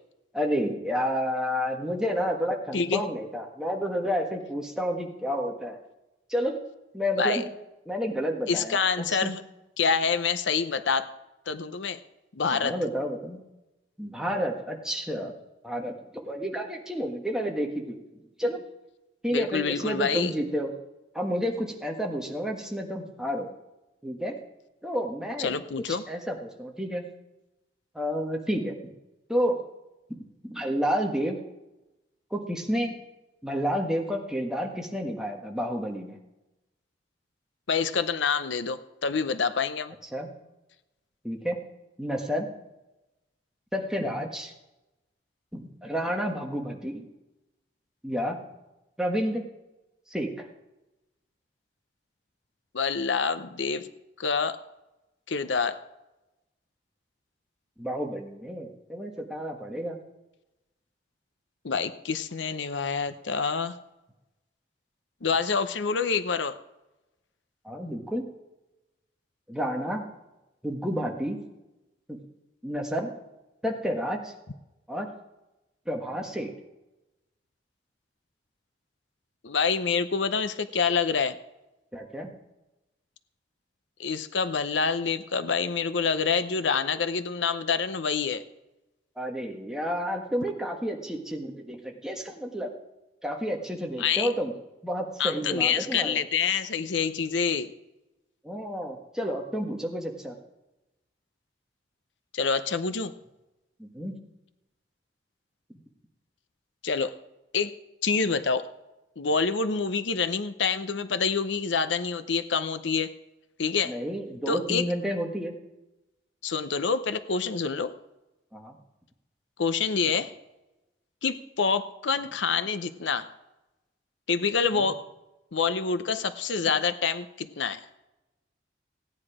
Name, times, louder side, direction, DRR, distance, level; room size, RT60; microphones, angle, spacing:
voice 1, 0.3-5.8 6.3-6.6 6.9-7.4 7.9-9.3 12.5-13.4 14.0-15.3 15.6-18.0 18.4-18.6 19.2-20.7 21.1-23.5 24.0-24.4 24.8-25.6 25.9-27.1 27.9-28.8 29.3-29.6 30.1-31.4 32.3-32.9 33.4-36.2 40.1-40.3 41.2-41.6 42.0-42.5 43.7-44.5 45.5-47.0 48.0-48.4 49.0-49.5 50.1-50.5 57.8-60.0 67.6-68.3 69.5-70.1 70.6-71.4 72.1-72.2 72.6-73.1 73.6-74.3 74.9-75.1 75.9-76.5 81.9-82.3 89.2-92.7 93.2-94.5 94.8-96.2 98.4-100.3 103.8-104.2 113.8-115.5 118.5-118.8 124.7-124.9, equal, 5° right, 0 dB, 1.4 m, -30 dB
voice 2, 8.5-9.4 9.8-11.1 11.5-12.0 12.3-12.8 19.3-20.3 25.4-26.0 37.7-39.9 52.7-53.9 54.2-54.6 55.3-55.8 61.6-63.8 65.2-66.6 79.4-81.4 84.0-88.4 94.0-94.3 95.2-97.7 102.3-103.1 106.8-107.1 107.5-107.7 108.0-108.7 109.2-113.1 113.6-114.0 114.5-114.8 116.4-117.9 119.6-120.3 121.2-123.3 124.3-125.0 125.5-127.8, left 5 dB, 85° left, 12 dB, 0.7 m, -27 dB
16.5 x 9.8 x 4.9 m, 0.99 s
head